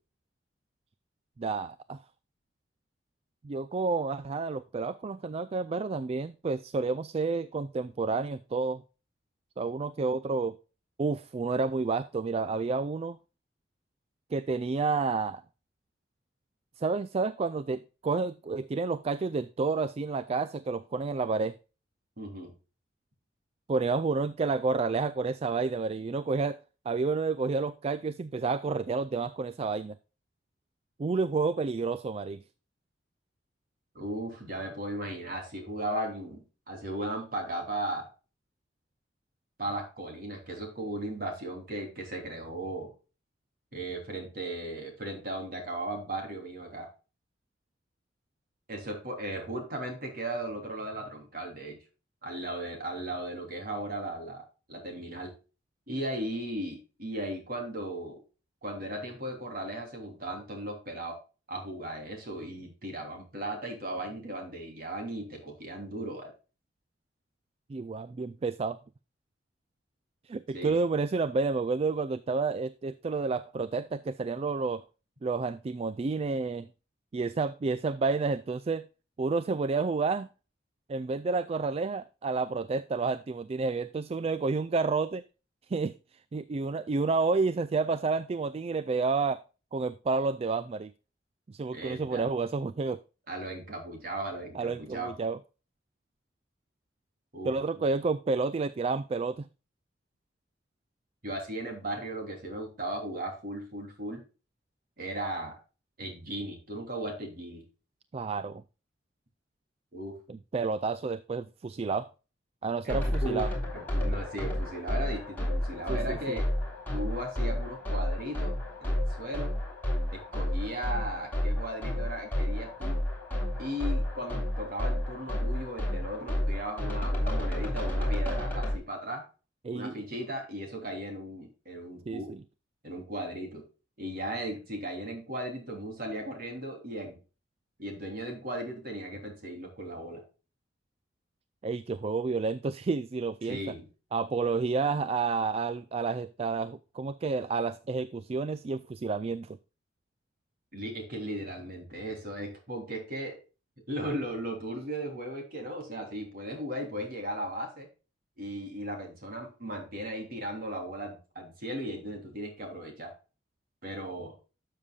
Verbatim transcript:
Da, yo con, ajá, los pelados con los que andaba acá en barra también, pues solíamos ser contemporáneos todos. O sea, uno que otro, uff, uno era muy vasto. Mira, había uno que tenía, ¿sabes? ¿Sabes cuando te cogen, eh, tienen los cachos del toro así en la casa que los ponen en la pared? Ujú. Poníamos uno en que la corraleja con esa vaina, marico, y uno cogía, había uno que cogía los cachos y empezaba a corretear a los demás con esa vaina. Un juego peligroso, marico. Uf, ya me puedo imaginar, así jugaban, así jugaban para acá, para las colinas, que eso es como una invasión que, que se creó eh, frente, frente a donde acababa el barrio mío acá. Eso es, po- eh, justamente queda del otro lado de la troncal, de hecho, al lado de, al lado de lo que es ahora la, la, la terminal. Y ahí, y ahí cuando, cuando era tiempo de corraleja se juntaban todos los pelados a jugar eso y tiraban plata y toda vaina y te banderillaban y te cogían duro, ¿vale? Igual, bien pesado. Es que uno me Sí. parece una pena, me acuerdo de cuando estaba este- esto, lo de las protestas que salían los, los, los antimotines y esas, y esas vainas, entonces uno se ponía a jugar en vez de la corraleja a la protesta, los antimotines, y entonces uno le cogía un garrote y, y una, y una olla y se hacía pasar antimotín y le pegaba con el palo a los demás, marico. No sé por qué uno se ponía a Esta, jugar esos juegos a los encapuchados, a los a los encapuchados. encapuchados. Los Uf. otros cogían con pelota y le tiraban pelota. Yo así en el barrio lo que sí me gustaba jugar full, full, full era el Genie. ¿Tú nunca jugaste el Genie? Claro. Uf. El pelotazo después fusilado. Ah, no, será fusilado. No, sí, el fusilado era distinto. El fusilado Sí, era sí, que sí. tú hacías unos cuadritos en el suelo, escogías qué cuadrito era, querías tú, y cuando tocaba el turno tuyo, el del otro, tú tirabas una, una monedita o una piedra así para atrás, una Y, fichita, y eso caía en un, en un sí, cubo, sí. en un cuadrito. Y ya eh, si caía en el cuadrito, el mundo salía corriendo y el, y el dueño del cuadrito tenía que perseguirlos con la bola. Ey, qué juego violento si, si lo piensas. Sí, Apologías a, a, a las, esta- ¿cómo es que? A las ejecuciones y el fusilamiento. li- es que literalmente eso, es porque es que lo, lo, lo turbio del juego es que no, o sea, sí, puedes jugar y puedes llegar a la base y, y la persona mantiene ahí tirando la bola al, al cielo y ahí es donde tú tienes que aprovechar. Pero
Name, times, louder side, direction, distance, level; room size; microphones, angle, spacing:
voice 1, 1.4-2.0 3.4-8.8 9.6-10.6 11.0-13.2 14.3-15.4 16.8-21.5 23.7-26.6 26.9-30.0 31.0-32.4 67.7-68.8 70.2-74.8 75.2-76.7 77.1-78.9 79.2-80.3 80.9-85.2 85.7-85.9 86.3-89.4 89.7-90.9 91.5-93.0 94.6-95.4 97.4-99.5 108.1-108.6 110.3-112.1 112.6-113.5 115.9-116.4 129.6-130.0 132.1-132.4 141.6-143.6 144.1-149.6, right 4 dB, 35° right, 0.3 m, -30 dB
voice 2, 22.2-22.5 33.9-36.4 36.7-38.1 39.6-42.9 43.7-46.9 48.7-51.8 52.2-54.4 54.7-55.3 55.9-58.2 58.6-61.2 61.5-66.3 70.5-70.8 91.7-92.2 93.3-95.1 97.3-97.5 101.2-104.2 105.0-105.6 106.0-107.7 109.9-110.2 112.8-116.5 116.9-118.5 118.8-119.5 120.1-123.0 123.6-129.2 129.7-132.3 132.8-133.6 134.0-137.2 137.8-140.2 143.4-143.9 150.7-153.4 153.9-157.9 158.4-163.1 163.8-164.3, right 1 dB, 50° right, 3.3 m, -36 dB
sound 1, 112.9-128.8, left 1 dB, 10° left, 3.2 m, -31 dB
12.5 x 6.7 x 2.3 m
head